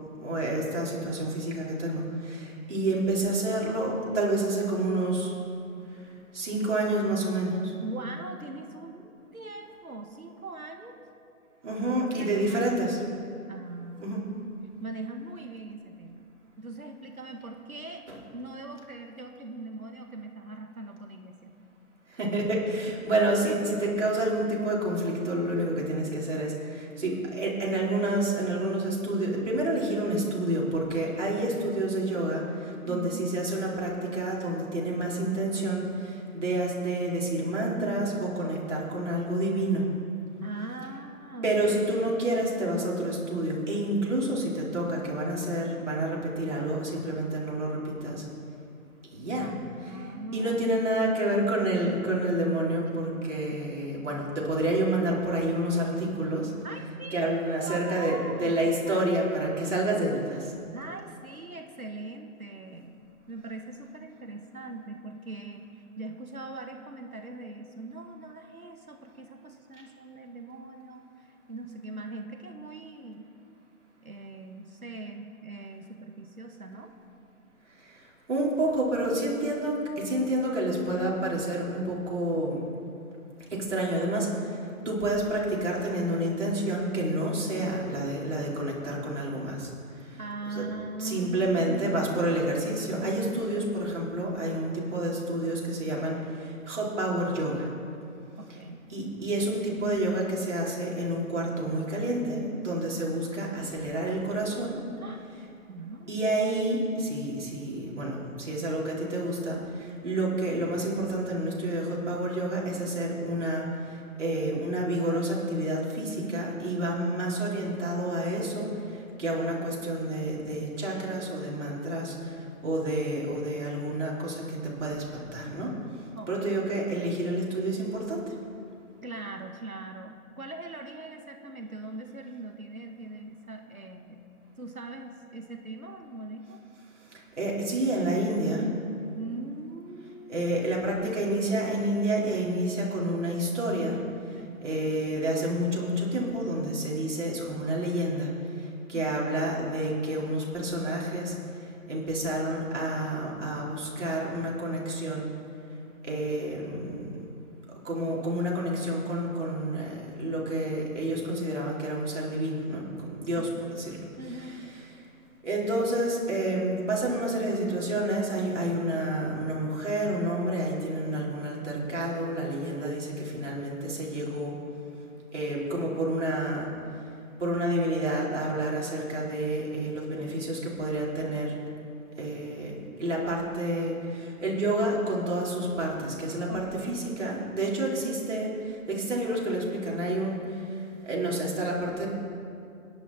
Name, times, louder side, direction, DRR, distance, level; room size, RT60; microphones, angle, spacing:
voice 1, 0.2-5.3 6.3-7.7 11.6-13.0 14.0-14.2 22.2-39.8 41.4-48.2 49.1-49.5 49.9-50.0 50.3-56.5 57.1-60.4 78.3-82.6 83.5-84.3 84.8-89.7 90.5-90.6 91.0-96.2 96.7-97.7 98.9-104.8 106.1-113.6 114.2-118.7 119.2-122.1 122.6-125.7 126.3-128.2 137.4-138.7 140.3-144.0 144.6-148.3 148.9-151.3 151.9-155.3 156.1-157.1 157.8-163.5 163.8-164.0 165.4-174.5 175.3-176.7 177.4-181.5 182.2-182.7 183.0-190.4 191.1-192.1, right 1 dB, 55° right, -3 dB, 4.5 m, -29 dB
voice 2, 7.8-11.0 12.2-12.8 13.5-14.1 14.8-16.3 16.6-21.5 32.9-33.3 40.4-41.5 49.4-50.6 56.6-57.3 57.6-59.1 60.7-62.9 63.3-65.6 66.0-73.2 74.0-76.9 90.2-92.2 98.4-98.8 105.0-105.2 105.7-106.1 126.2-126.5 129.0-134.2 134.6-136.6 139.1-140.5 144.3-144.7 148.9-149.2 163.4-163.7 164.2-164.7 186.5-187.2 187.6-188.0, right 2 dB, 75° right, 5 dB, 1.7 m, -41 dB
26.0 x 11.0 x 4.3 m, 2.6 s
figure-of-eight pair, 150°, 43 cm